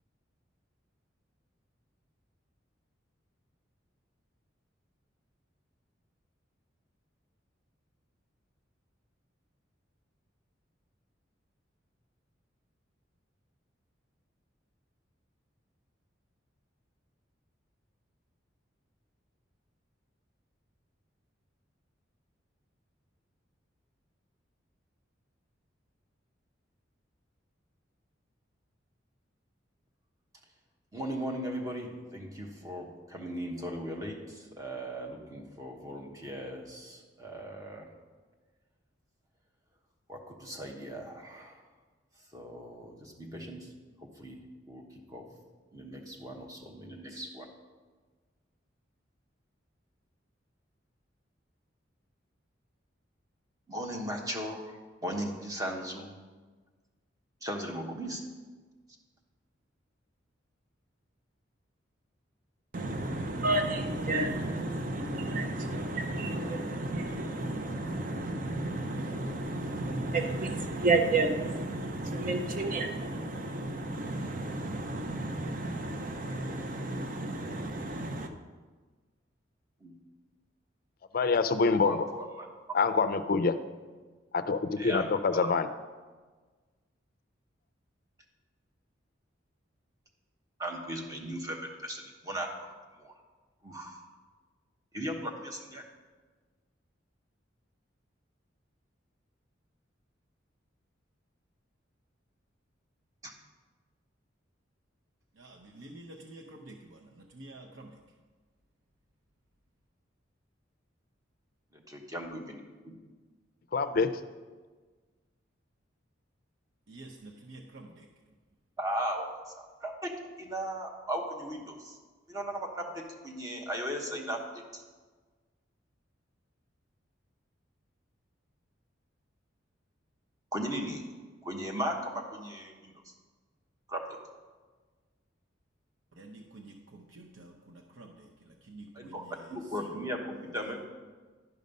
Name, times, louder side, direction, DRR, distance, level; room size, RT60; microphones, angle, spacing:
voice 1, 30.9-37.9 40.1-41.6 42.3-43.7 44.0-45.3 45.7-47.5 53.7-56.2 57.4-58.2 79.8-79.9 81.8-82.5 84.8-85.1 85.3-85.5 90.6-92.5 93.0-93.1 93.6-94.0 94.9-95.8 103.2-103.3 111.7-113.0 118.8-119.3 119.5-122.0 122.3-124.8 130.5-131.0 131.4-132.9 133.9-134.0 138.9-139.2 139.5-140.9, equal, 20° right, 1 dB, 1.1 m, -37 dB
voice 2, 62.7-78.3, right 2 dB, 45° right, 5 dB, 0.6 m, -32 dB
voice 3, 81.1-82.0 82.7-83.5 84.3-85.7 113.7-114.1, left 4 dB, 50° left, 11 dB, 0.4 m, -26 dB
voice 4, 105.4-108.0 116.9-118.1 136.2-139.3 140.0-140.1 140.6-140.9, right 2 dB, 90° right, 1 dB, 0.7 m, -49 dB
11.0 x 5.3 x 5.3 m, 1.4 s
head